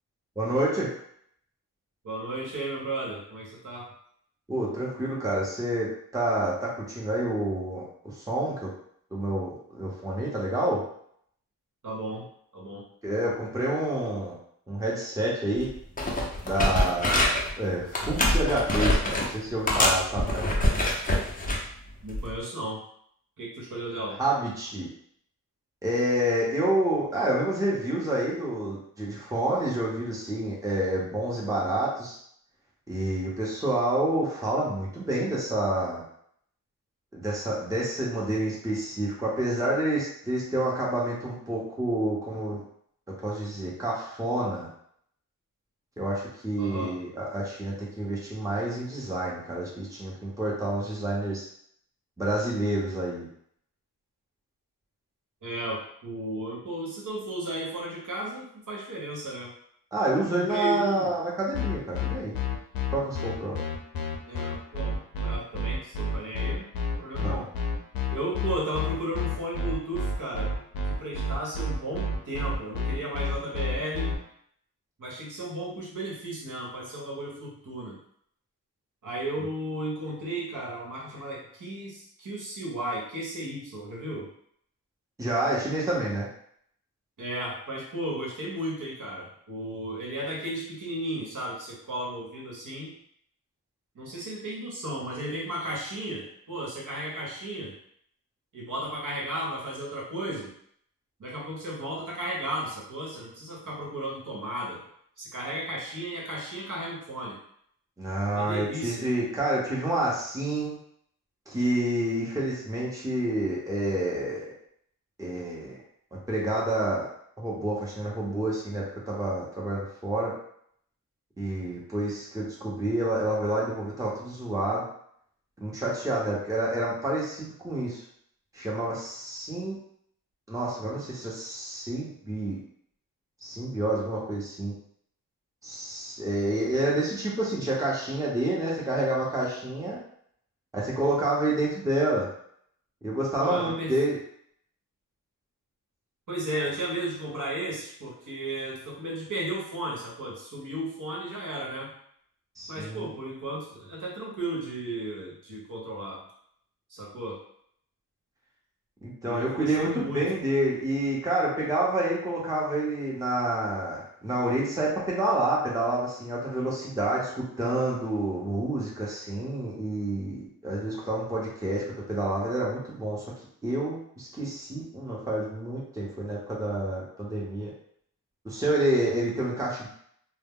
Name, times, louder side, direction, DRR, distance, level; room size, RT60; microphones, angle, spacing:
voice 1, 0.4-0.9 4.5-7.9 8.2-8.7 9.1-10.8 13.0-14.3 14.7-15.7 16.4-20.4 24.2-24.9 25.8-32.2 32.9-36.0 37.1-42.6 43.2-44.7 46.0-51.5 52.2-53.3 59.9-62.3 62.9-63.6 67.1-67.4 85.2-86.3 108.0-110.8 111.5-114.5 115.2-115.8 116.1-117.1 117.4-120.3 121.4-124.9 125.6-128.0 128.5-129.8 130.5-132.6 133.4-134.7 135.6-140.0 140.7-142.3 143.0-144.2 152.6-153.1 159.0-173.2 173.6-177.7 178.4-179.9, right 1 dB, 10° right, -5 dB, 0.8 m, -28 dB
voice 2, 2.0-3.9 11.8-12.3 12.5-12.9 22.0-22.8 23.4-24.2 46.6-46.9 55.4-59.5 60.1-61.1 64.3-66.7 67.0-67.4 68.1-70.5 70.9-74.2 75.0-78.0 79.0-84.3 87.2-92.9 93.9-97.7 98.5-100.5 101.2-104.8 105.2-107.4 108.3-109.0 143.4-143.9 146.3-151.9 152.7-156.2 156.9-157.4 159.2-160.3, right 1 dB, 60° right, -4 dB, 1.0 m, -34 dB
sound 1, 15.6-15.7 16.0-17.5 17.9-19.3 19.7-21.6 22.1-22.3, left 1 dB, 25° left, 0.5 m, -25 dB
sound 2, 61.5-74.1, left 2 dB, 75° left, 0.6 m, -29 dB
2.1 x 2.1 x 3.5 m, 0.66 s
cardioid pair, 75°, 36 cm